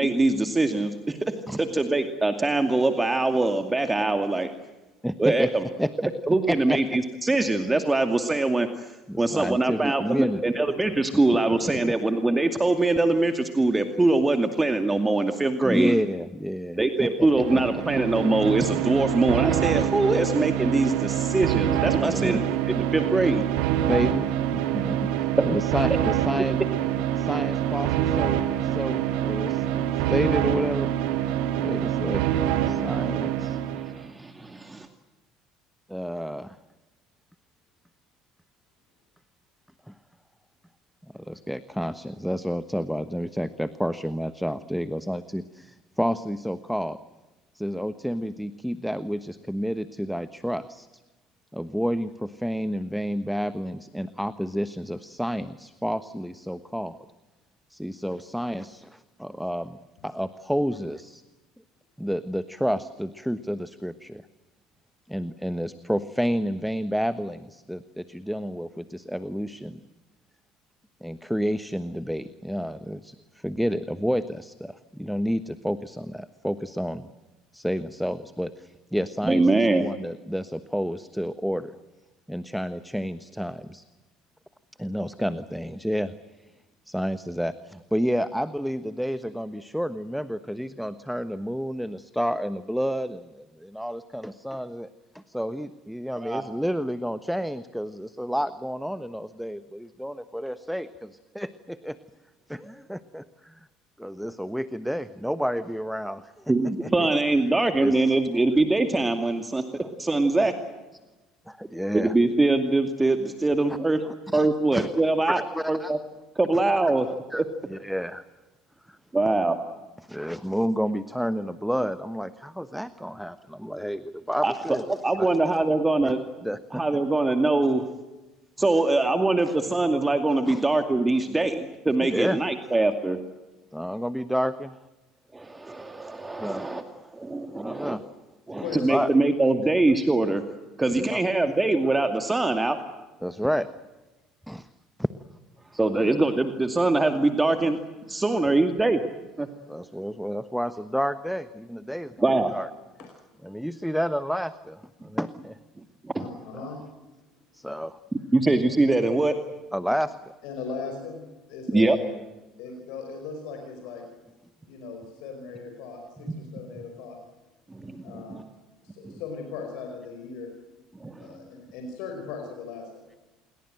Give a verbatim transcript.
make these decisions to, to make uh, time go up an hour or back an hour. Like, well, who can make these decisions? That's what I was saying when when some, when I found when, in elementary school, I was saying that when, when they told me in elementary school that Pluto wasn't a planet no more in the fifth grade, yeah, yeah. they said Pluto's not a planet no more, it's a dwarf moon. I said, who is making these decisions? That's what I said in the fifth grade. Baby, the science, the science, science fossil so so it was stated or whatever. Science. Uh. Let's get conscience. That's what I'm talking about. Let me take that partial match off. There you go. It's only two. Falsely so called. It says, O Timothy, keep that which is committed to thy trust, avoiding profane and vain babblings and oppositions of science, falsely so called. See, so science uh, um, opposes the, the trust, the truth of the scripture. And, and this profane and vain babblings that, that you're dealing with, with this evolution and creation debate. Yeah, forget it. Avoid that stuff. You don't need to focus on that. Focus on saving souls. But yeah, science Amen. Is the one that, that's opposed to order and trying to change times and those kind of things. Yeah, science is that. But yeah, I believe the days are going to be shortened. Remember, because he's going to turn the moon and the star and the blood and, and all this kind of sun. So he, he, you know what I mean, it's literally going to change because it's a lot going on in those days, but he's doing it for their sake because because it's a wicked day. Nobody be around. Sun ain't darker, then it'll, it'll be daytime when the sun, sun's out. Yeah. It'll be still, still, still the first, first what, twelve hours, couple hours. Yeah. Wow. The moon gonna be turning to blood. I'm like, how is that gonna happen? I'm like, hey, the Bible says. I, I wonder how they're gonna how they're gonna know. So uh, I wonder if the sun is like gonna be darkened each day to make yeah. it night faster. Uh, gonna be darker. Yeah. Uh-huh. To make right. to make those days shorter, because you can't have days without the sun out. That's right. So the, it's gonna the, the sun has to be darkened sooner each day. That's why, that's why it's a dark day. Even the day is going to be dark. I mean, you see that in Alaska. So. You said you see that in what? Alaska. In Alaska. It's yep. It, it looks like it's like, you know, seven or eight o'clock, six or seven, eight o'clock. Um, so, so many parts out of the year, uh, in certain parts of Alaska.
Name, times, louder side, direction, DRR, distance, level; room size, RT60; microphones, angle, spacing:
voice 1, 0.0-4.5 5.2-5.6 6.3-15.9 16.8-23.4 25.4-25.5 33.7-34.9 79.2-79.8 96.2-96.4 106.5-110.5 111.9-114.0 114.3-115.4 115.7-116.0 116.4-117.1 117.3-117.4 119.1-119.6 124.4-124.5 125.0-126.2 126.7-127.8 128.6-133.2 135.3-136.8 137.1-137.9 138.5-140.4 140.8-142.8 145.7-147.8 148.1-149.0 149.4-149.5 152.2-152.5 156.0-156.2 158.3-159.3 161.7-162.0 167.7-168.4 169.0-169.1 171.0-171.3, right 2 dB, 15° right, 7 dB, 2.4 m, -23 dB
voice 2, 5.0-6.1 6.5-6.8 9.1-10.4 11.5-11.6 15.6-17.1 17.5-17.6 21.9-22.4 23.9-26.6 27.2-30.9 31.6-32.2 32.6-33.6 35.9-36.6 39.9-40.0 41.1-47.0 47.5-50.9 51.5-57.0 57.7-59.8 60.0-61.2 62.0-64.2 65.1-69.8 71.0-77.1 77.5-81.7 82.3-83.8 84.8-86.1 86.9-94.9 95.1-102.0 102.5-103.6 104.0-106.5 106.8-107.1 107.8-108.1 111.5-112.1 113.7-113.8 114.0-114.9 115.3-115.9 117.3-117.4 117.7-118.2 118.9-119.0 120.0-125.3 126.0-126.1 126.4-126.8 129.5-129.6 130.4-130.6 132.0-132.4 133.7-134.8 136.4-136.9 137.5-138.0 138.5-139.1 140.9-141.2 143.2-143.7 144.5-144.7 145.0-145.1 149.7-152.7 153.4-155.6 156.5-156.7 157.5-158.0 159.7-160.1, equal, ahead, 13 dB, 1.2 m, -30 dB
sound 1, 17.2-34.1, right 11 dB, 65° right, 1.7 m, -26 dB
voice 3, 138.5-139.0 153.0-153.1 156.2-156.8 160.4-162.2 162.6-164.1 164.7-167.2 168.0-168.5 168.8-170.5 171.2-173.0, left 5 dB, 65° left, 4 dB, 5.1 m, -38 dB
28.5 x 22.0 x 7.8 m, 1.1 s
figure-of-eight pair, 60°, 0 cm